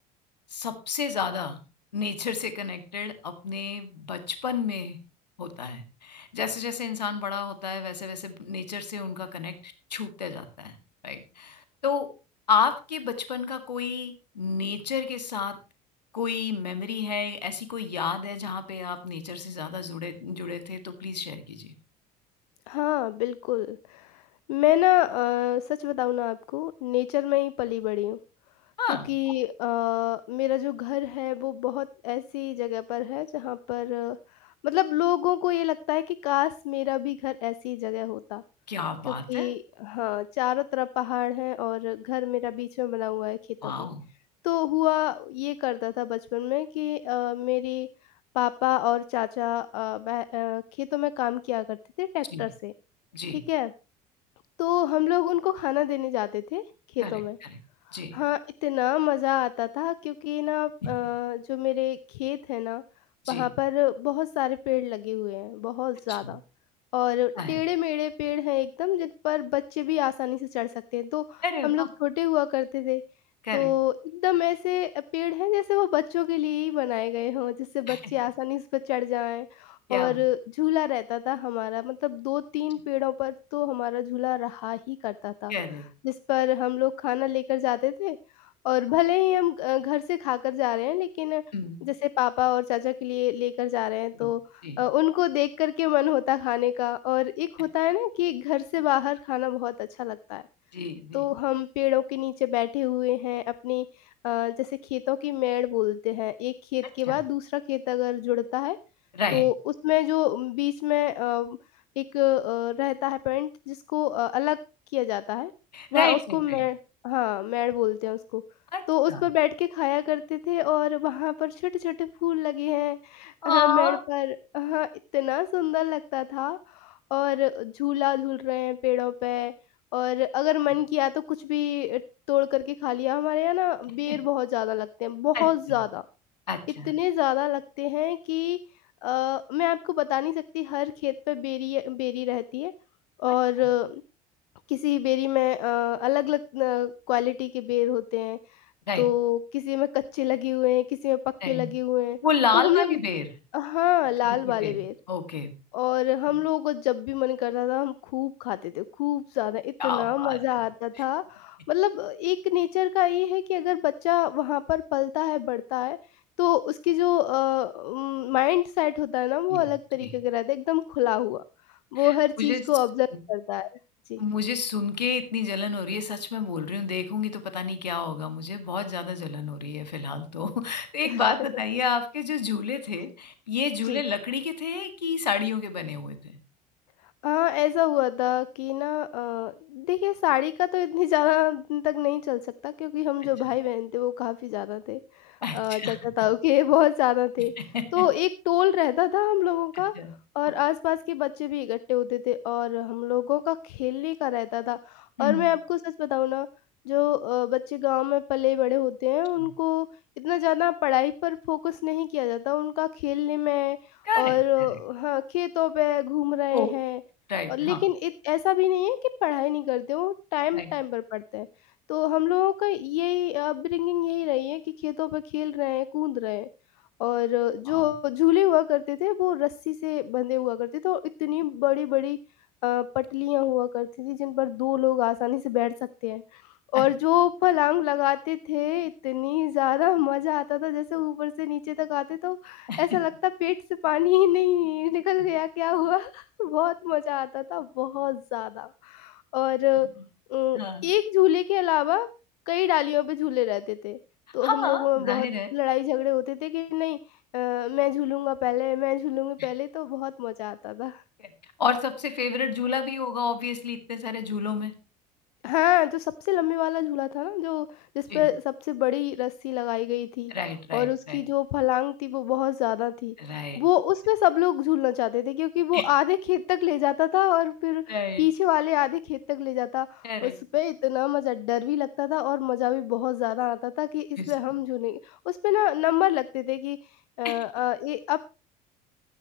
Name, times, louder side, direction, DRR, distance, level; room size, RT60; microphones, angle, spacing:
voice 1, 0.5-1.6 1.9-5.0 5.4-10.7 11.0-12.1 12.5-15.6 16.1-21.7 28.8-29.1 38.7-39.5 43.6-44.0 52.3-52.4 53.1-53.4 57.0-57.6 57.9-58.2 60.8-60.9 63.3-63.5 66.1-66.3 67.4-67.6 71.4-71.9 73.4-73.7 77.9-78.1 79.9-80.2 85.5-85.8 91.5-91.8 94.2-94.3 94.6-94.8 100.7-101.3 107.1-107.2 109.1-109.5 115.7-116.6 118.7-118.8 119.1-119.3 123.4-124.0 134.1-134.2 135.3-135.8 136.5-136.9 148.9-149.1 151.4-151.7 152.2-153.3 154.4-155.5 159.8-160.4 169.5-169.6 170.0-170.1 172.0-172.6 174.2-186.2 195.4-196.0 197.6-198.0 199.9-200.1 205.2-205.5 209.4-209.5 214.1-214.4 216.5-216.7 217.3-217.8 220.5-220.7 227.7-227.9 236.7-236.9 242.7-242.8 250.5-250.9 254.3-255.5 259.4-259.5 261.2-261.3 261.6-264.8 268.1-268.3 270.3-271.2 273.2-273.6 275.7-275.9 277.9-278.2 280.0-280.4 284.2-284.3 287.2-287.4, left 6 dB, 85° left, 10 dB, 2.0 m, -30 dB
voice 2, 22.7-24.2 24.5-28.2 28.9-38.4 39.1-43.4 43.6-43.9 44.4-47.9 48.3-52.7 53.3-53.7 54.6-56.6 56.9-57.4 57.9-62.8 63.3-66.4 66.9-73.0 73.5-85.5 86.0-91.4 91.8-100.4 101.1-108.8 109.3-109.5 109.8-111.6 112.0-114.6 114.9-115.5 115.9-116.8 117.0-118.4 118.9-129.5 129.9-132.0 132.3-136.0 136.9-138.6 139.0-142.7 143.2-144.0 144.7-148.6 149.0-152.2 152.5-153.0 153.5-154.9 155.7-166.0 166.4-171.4 171.7-173.7 174.1-174.2 181.0-181.2 183.8-184.0 187.2-197.5 197.9-200.0 200.3-206.5 206.9-209.9 210.2-217.0 217.5-221.5 221.9-226.5 227.0-232.2 232.6-243.6 243.8-249.9 250.3-252.1 252.5-254.0 254.3-257.0 257.3-261.0 265.4-270.3 270.7-288.2, left 16 dB, 65° left, 18 dB, 0.6 m, -26 dB
15.5 x 13.5 x 3.0 m, 0.30 s
figure-of-eight pair, 65°, 21 cm